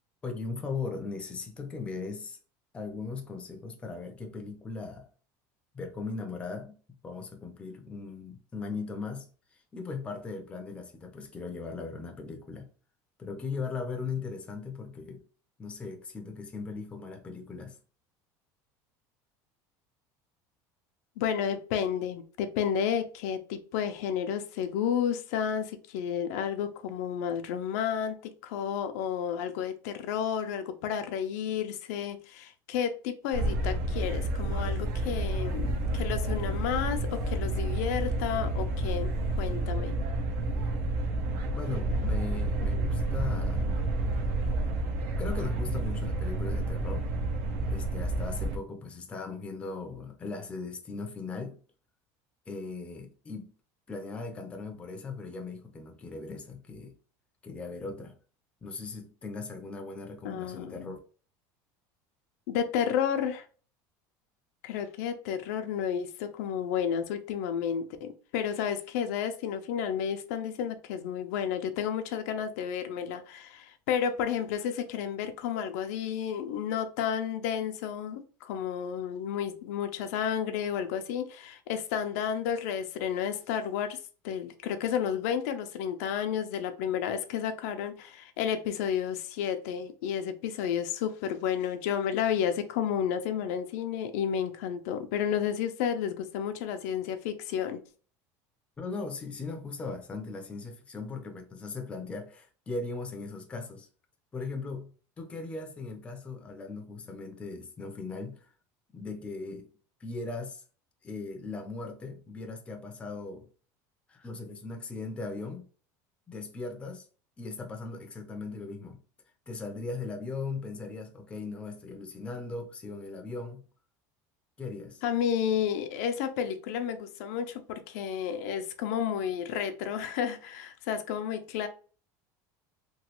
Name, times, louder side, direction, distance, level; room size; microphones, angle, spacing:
voice 1, 0.2-2.4 2.7-5.1 5.7-6.8 7.0-9.3 9.7-12.7 13.2-15.2 15.6-17.8 41.6-43.7 45.2-47.1 47.7-51.6 52.5-53.5 53.9-57.0 57.4-58.2 58.6-61.0 98.8-103.9 104.3-108.5 108.9-109.7 110.0-110.6 111.0-113.5 114.1-115.7 116.3-117.1 117.4-119.0 119.5-123.7 124.6-125.0, left 4 dB, 15° left, 0.4 m, -38 dB
voice 2, 21.2-39.9 60.2-60.9 62.5-63.5 64.6-84.0 84.2-97.8 125.0-131.7, left 8 dB, 85° left, 0.5 m, -31 dB
sound 1, 33.3-48.6, right 1 dB, 75° right, 0.6 m, -30 dB
3.0 x 2.3 x 2.9 m
cardioid pair, 170°, 8 cm